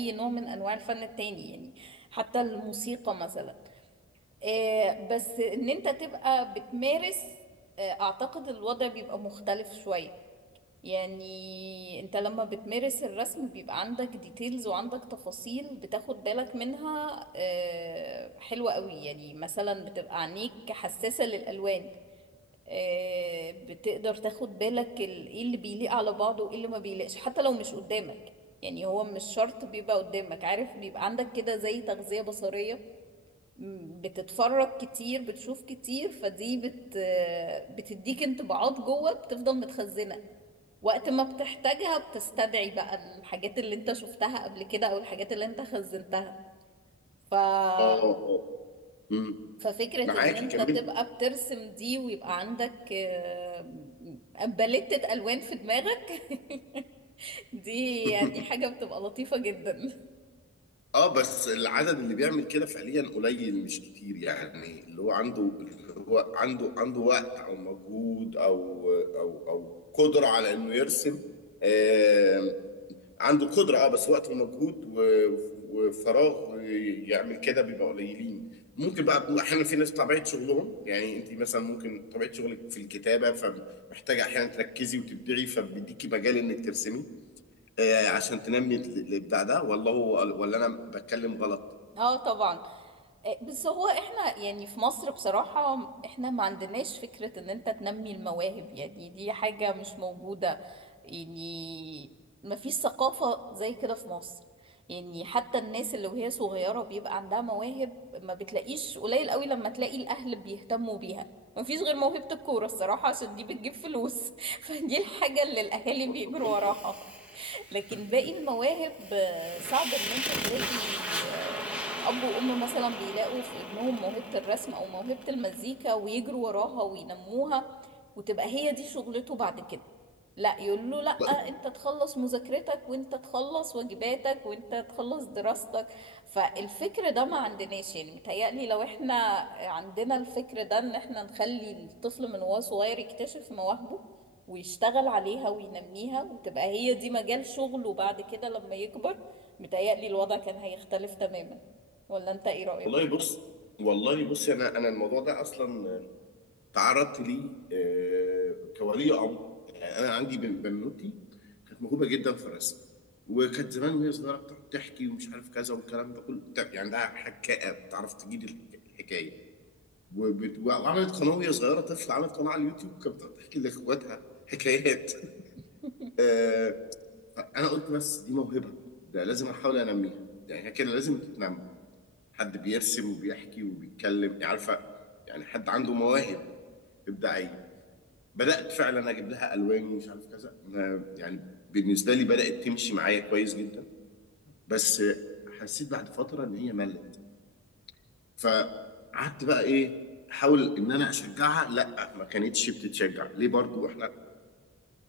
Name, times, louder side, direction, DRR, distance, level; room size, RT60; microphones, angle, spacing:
voice 1, 0.0-3.5 4.4-7.2 7.8-10.1 10.8-21.9 22.7-28.1 28.6-32.8 33.6-40.2 40.8-46.3 47.3-48.0 49.6-56.8 57.2-59.9 92.0-92.7 93.2-102.1 102.4-104.3 104.9-111.3 111.6-117.0 117.3-121.7 122.0-127.6 128.2-129.8 130.4-144.0 144.5-149.2 149.6-151.6 152.1-152.9 175.8-176.1 179.7-179.8 187.1-187.2, right 3 dB, 25° right, 11 dB, 1.0 m, -32 dB
voice 2, 47.8-48.4 49.1-49.4 50.1-50.8 58.0-58.3 60.9-71.2 71.6-72.6 72.9-78.4 78.8-87.1 87.8-91.6 116.1-116.2 116.4-116.5 131.2-131.3 152.9-153.3 153.8-156.1 156.7-159.4 159.7-161.1 161.8-162.7 163.3-164.4 164.7-168.5 169.1-169.3 170.1-174.2 174.5-175.3 176.2-176.8 177.4-178.7 179.1-180.2 180.5-181.6 182.4-184.8 185.3-186.4 187.1-187.6 188.3-191.4 191.7-193.7 194.7-195.2 195.5-197.0 198.4-198.7 199.1-199.9 200.3-204.1, left 3 dB, 55° left, 10 dB, 1.0 m, -28 dB
Fire, 116.4-125.6, equal, 5° right, 1.8 m, -37 dB
26.0 x 20.5 x 7.3 m, 1.5 s
head